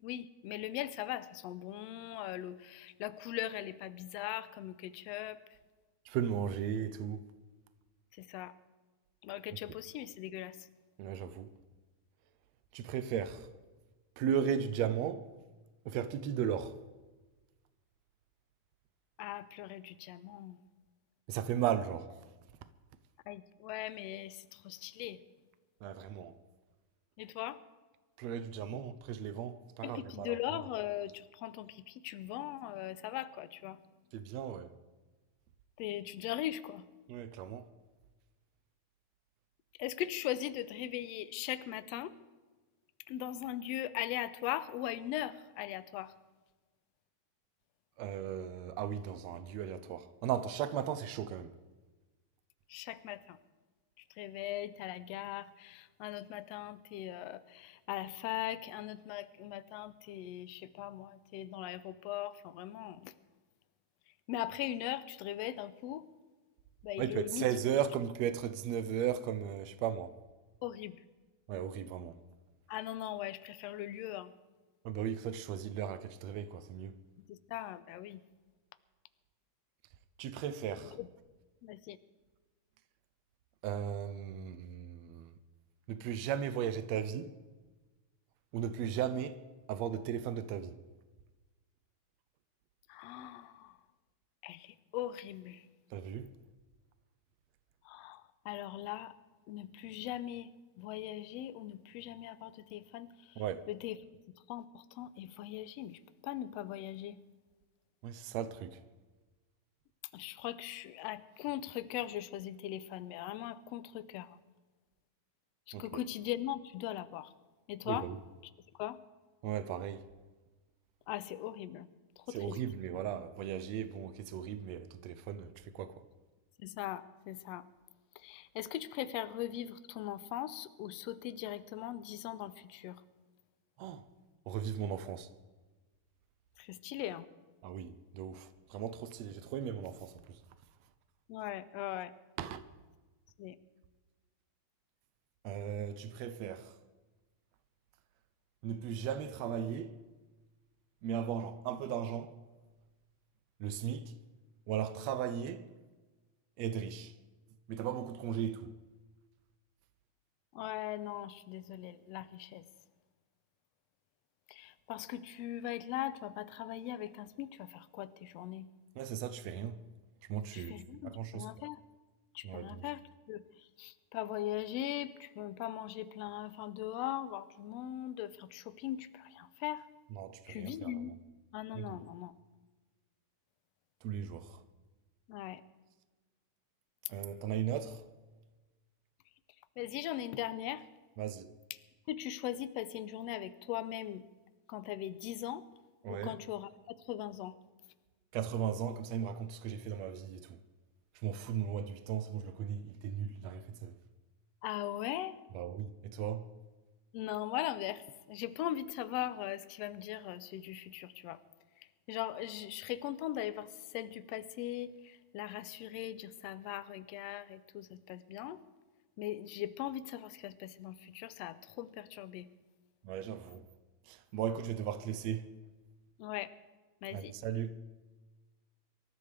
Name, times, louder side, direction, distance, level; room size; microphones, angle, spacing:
voice 1, 0.0-5.4 8.2-8.5 9.2-10.5 19.2-20.6 23.3-24.3 24.6-25.2 27.2-27.6 29.8-31.7 32.0-33.8 35.8-36.8 39.8-42.1 43.1-46.1 52.7-53.2 54.2-63.1 64.3-66.0 66.8-67.4 70.6-71.0 72.7-74.3 77.3-78.2 81.6-82.0 92.9-93.5 94.4-94.7 94.9-95.6 97.9-98.2 98.5-99.1 99.5-100.5 100.8-103.1 103.7-104.0 104.5-104.7 105.0-106.0 106.2-107.2 110.1-114.3 115.8-117.3 117.7-118.0 118.8-119.0 121.1-121.9 126.6-127.6 128.2-132.9 136.7-137.2 141.3-142.1 143.4-143.5 160.5-162.6 164.6-168.7 170.7-171.8 172.4-173.0 173.3-173.4 173.8-179.1 179.4-179.8 180.5-181.1 181.5-182.3 185.3-185.6 189.8-190.8 192.1-194.2 194.7-195.6 196.1-196.7 197.1-197.5 204.6-205.4 207.1-208.0 208.3-211.4 212.1-213.7 213.9-214.9 215.3-218.6 219.2-222.4 226.2-226.5 227.0-227.3, left 13 dB, 80° left, 1.5 m, -39 dB
voice 2, 6.0-7.2 11.0-11.5 12.7-13.5 14.2-15.3 15.8-16.8 21.3-22.1 25.8-26.4 28.2-30.7 34.1-34.8 37.1-37.7 48.0-51.5 67.0-70.2 71.5-72.2 74.8-76.9 80.2-81.0 83.6-85.4 85.9-87.3 88.5-89.4 89.7-90.8 95.9-96.3 103.4-103.7 108.0-108.8 115.7-116.0 117.8-118.2 119.4-120.0 122.3-126.0 133.8-134.1 134.5-135.3 137.6-140.4 142.4-142.6 145.4-146.8 148.6-150.0 151.0-152.4 153.6-154.1 154.7-155.7 156.6-157.1 157.7-158.7 168.9-169.8 170.3-171.5 172.4-172.9 180.1-181.1 181.7-182.0 184.0-184.6 187.1-188.0 191.2-191.5 196.0-196.4 198.3-200.6 201.1-204.0 205.5-206.5 223.0-223.7 224.1-225.5 227.1-227.8, right 9 dB, 75° right, 1.7 m, -36 dB
26.5 x 14.0 x 3.4 m
omnidirectional pair, 3.6 m